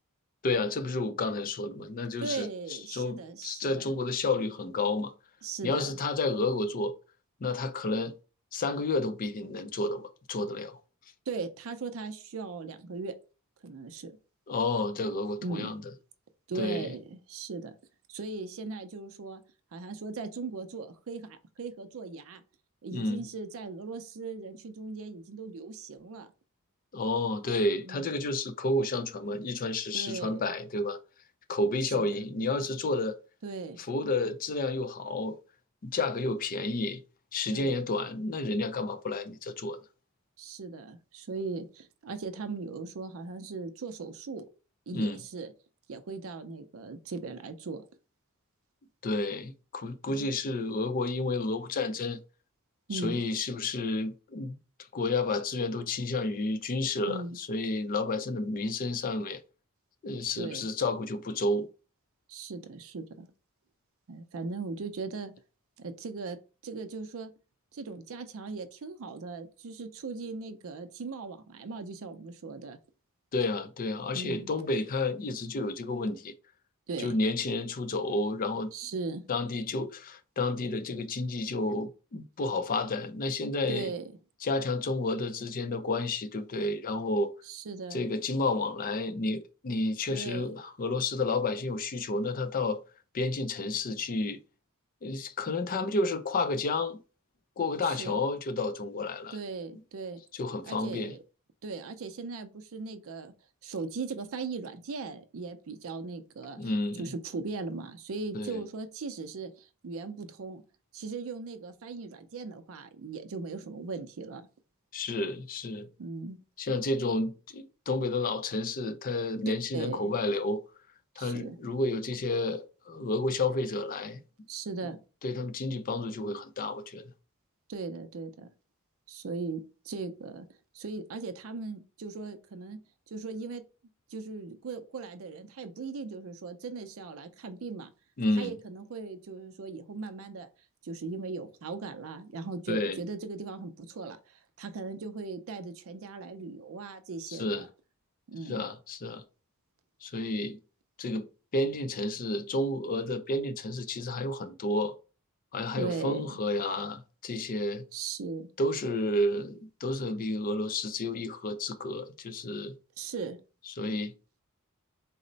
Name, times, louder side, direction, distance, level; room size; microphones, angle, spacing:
voice 1, 0.4-2.5 2.9-5.1 5.6-6.9 7.4-8.2 8.5-10.7 14.5-15.8 16.6-16.9 22.9-23.2 26.9-31.0 31.5-33.2 33.9-35.4 35.8-37.0 37.3-39.8 44.9-45.2 49.0-52.2 52.9-54.6 54.9-59.4 60.0-61.7 73.3-76.3 77.0-78.7 79.3-83.9 84.4-87.3 87.9-92.8 93.1-94.4 95.0-97.0 97.6-99.4 100.3-101.1 106.6-107.1 108.3-108.6 114.9-115.9 116.6-120.6 121.2-124.2 125.2-127.1 138.2-138.5 142.7-143.0 147.3-147.6 148.5-149.2 150.0-150.6 151.0-154.9 155.5-157.8 158.6-162.7 163.7-164.1, left 2 dB, 40° left, 0.4 m, -31 dB
voice 2, 2.2-3.9 5.4-6.0 11.3-13.1 13.6-14.2 15.4-15.7 16.5-17.7 18.1-19.4 19.7-22.4 22.8-26.3 27.8-28.1 29.9-30.5 31.8-32.2 33.4-33.8 37.5-37.8 40.4-44.4 44.9-45.5 45.9-47.9 50.1-50.3 52.9-53.2 57.1-57.4 60.4-60.7 62.3-63.3 64.1-65.3 65.8-66.4 66.6-67.3 67.7-72.8 74.1-74.5 76.9-77.2 78.7-79.2 83.7-84.1 87.5-88.0 90.1-90.5 97.8-98.2 99.3-100.2 100.6-101.2 101.6-103.3 103.6-106.7 107.0-110.6 110.9-114.4 116.0-116.4 119.5-120.1 121.2-121.6 124.5-125.0 127.7-128.5 129.1-130.5 130.7-132.8 133.1-133.6 134.1-137.9 138.3-140.5 140.8-147.7 148.3-148.6 155.8-156.4 157.9-158.5 163.0-163.4, right 4 dB, 65° right, 0.5 m, -38 dB
4.1 x 2.0 x 3.9 m
head